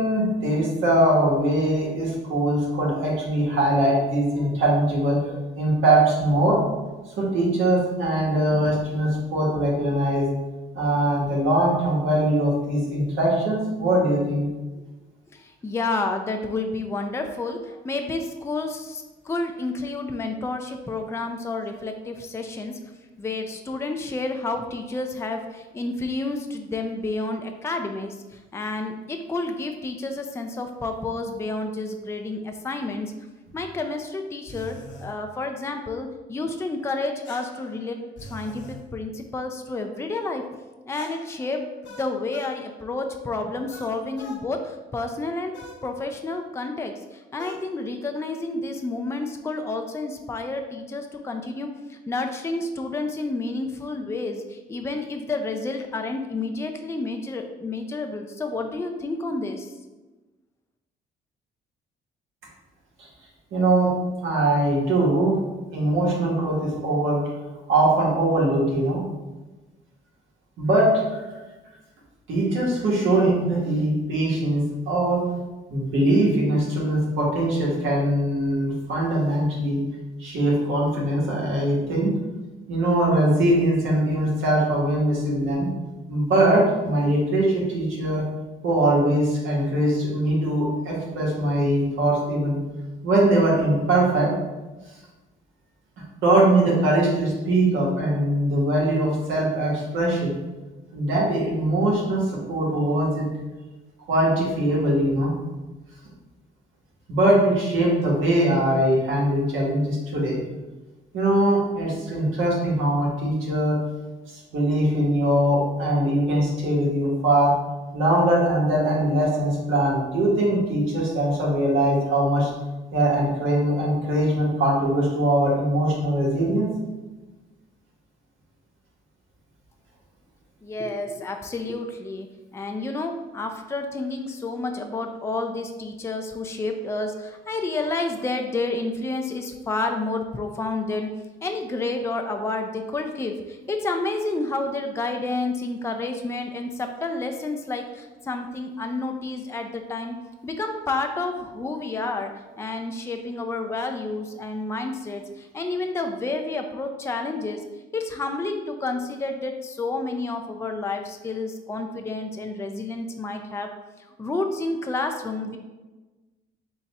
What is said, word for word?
There's a way schools could actually highlight these intangible impacts more, so teachers and uh, students both recognize uh, the long-term value of these interactions. What do you think? Yeah, that will be wonderful. Maybe schools could include mentorship programs or reflective sessions where students share how teachers have influenced them beyond academics. And it could give teachers a sense of purpose beyond just grading assignments. My chemistry teacher, uh, for example, used to encourage us to relate scientific principles to everyday life, and it shaped the way I approach problem solving in both personal and professional context. And I think recognizing these moments could also inspire teachers to continue nurturing students in meaningful ways, even if the results aren't immediately measure- measurable. So, what do you think on this? You know, I do. Emotional growth is over often overlooked, you know, but teachers who show empathy, patience, or belief in a student's potential can fundamentally shape confidence. I think, you know, resilience and even self awareness in them. But my literature teacher, who always encouraged me to express my thoughts even when they were imperfect, taught me the courage to speak up and the value of self expression. That emotional support wasn't quantifiable, you know, but it shaped the way I handle challenges today. You know, it's interesting how a teacher's belief in you and you can stay with you far longer and than any lessons planned. Do you think teachers themselves realize how much their encourage- encouragement contributes to our emotional resilience? Yes, absolutely. And you know, after thinking so much about all these teachers who shaped us, I realized that their influence is far more profound than any grade or award they could give. It's amazing how their guidance, encouragement, and subtle lessons, like something unnoticed at the time, become part of who we are and shaping our values and mindsets and even the way we approach challenges. It's humbling to consider that so many of our life skills, confidence, and resilience might have roots in classroom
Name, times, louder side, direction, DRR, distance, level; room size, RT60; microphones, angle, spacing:
voice 1, 0.0-5.2 5.5-6.6 7.2-10.3 10.7-14.5 63.0-63.1 63.5-63.9 64.2-65.4 65.7-67.2 67.7-69.0 70.6-71.2 72.3-75.2 75.7-79.8 80.2-82.1 82.7-85.7 86.1-88.2 88.6-92.6 93.0-94.3 96.2-100.3 100.9-103.3 104.1-105.3 107.1-110.4 111.1-113.8 114.5-117.5 117.9-122.5 122.9-126.7, right 1 dB, 80° right, -4 dB, 1.4 m, -21 dB
voice 2, 15.3-22.8 23.2-33.1 33.5-40.5 40.9-45.6 45.8-59.7 130.6-132.3 132.5-163.7 164.0-165.6, left 3 dB, 15° left, 5 dB, 0.4 m, -30 dB
Bap Vocals, 34.5-35.1 37.2-38.8 40.9-42.6 43.7-44.4 45.5-45.8 47.4-47.7, left 2 dB, 70° left, 0.7 m, -42 dB
4.1 x 2.3 x 4.0 m, 1.2 s
cardioid pair, 90°, 20 cm